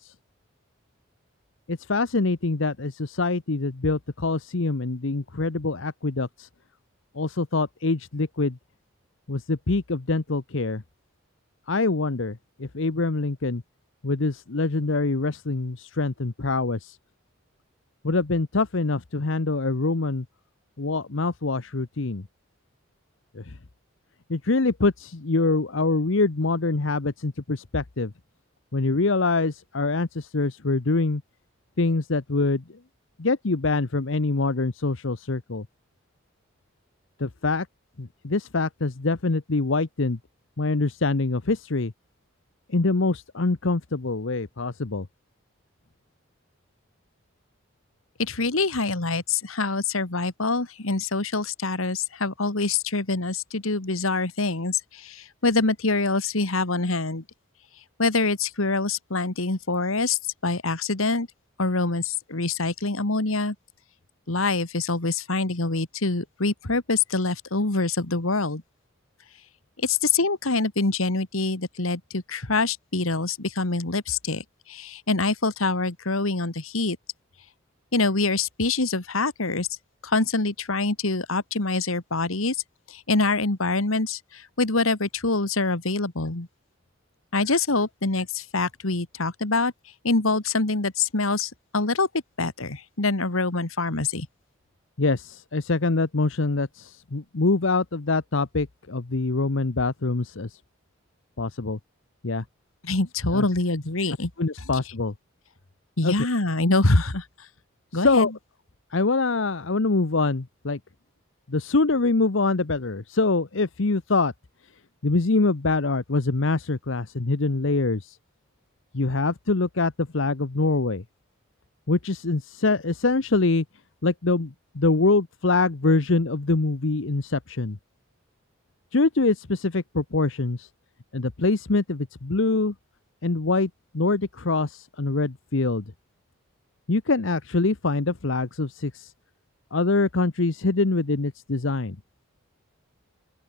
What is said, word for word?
thoughts. It's fascinating that a society that built the Colosseum and the incredible aqueducts also thought aged liquid was the peak of dental care. I wonder if Abraham Lincoln, with his legendary wrestling strength and prowess, would have been tough enough to handle a Roman wa- mouthwash routine. Ugh. It really puts your our weird modern habits into perspective when you realize our ancestors were doing things that would get you banned from any modern social circle. The fact this fact has definitely whitened my understanding of history in the most uncomfortable way possible. It really highlights how survival and social status have always driven us to do bizarre things with the materials we have on hand, whether it's squirrels planting forests by accident or Romans recycling ammonia. Life is always finding a way to repurpose the leftovers of the world. It's the same kind of ingenuity that led to crushed beetles becoming lipstick and Eiffel Tower growing on the heat. You know, we are a species of hackers, constantly trying to optimize our bodies and our environments with whatever tools are available. I just hope the next fact we talked about involves something that smells a little bit better than a Roman pharmacy. Yes, I second that motion. Let's m- move out of that topic of the Roman bathrooms as possible. Yeah, I as, totally as agree. soon as possible. Okay, Yeah, I know. Go so ahead. I wanna I wanna move on. Like, the sooner we move on, the better. So if you thought the Museum of Bad Art was a masterclass in hidden layers, you have to look at the flag of Norway, which is inse- essentially like the the world flag version of the movie Inception. Due to its specific proportions and the placement of its blue and white Nordic cross on a red field, you can actually find the flags of six other countries hidden within its design.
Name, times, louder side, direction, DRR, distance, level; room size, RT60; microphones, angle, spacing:
voice 1, 1.7-6.5 7.2-8.6 9.3-10.8 11.7-13.6 14.0-17.0 18.0-20.2 20.8-22.2 23.4-23.5 24.3-28.1 28.7-31.2 31.8-32.6 33.2-35.6 37.2-37.7 38.0-40.2 40.6-41.9 42.7-45.1 95.0-100.5 101.4-101.8 102.2-102.4 103.3-103.4 104.4-105.1 106.0-106.1 108.0-108.3 108.9-110.8 111.5-114.3 115.0-118.2 118.9-121.0 121.9-123.6 124.0-124.5 124.7-127.8 128.9-130.7 131.1-132.7 133.2-135.8 136.9-139.1 139.7-142.0, left 3 dB, 70° left, 0.9 m, -24 dB
voice 2, 48.2-57.2 58.0-61.3 61.6-63.6 64.3-68.6 69.8-77.0 77.9-79.7 80.0-82.6 82.9-86.5 87.3-89.7 90.0-92.1 92.4-94.3 102.8-104.3 106.0-107.2 107.9-108.4, left 3 dB, 85° left, 2.2 m, -25 dB
open air
head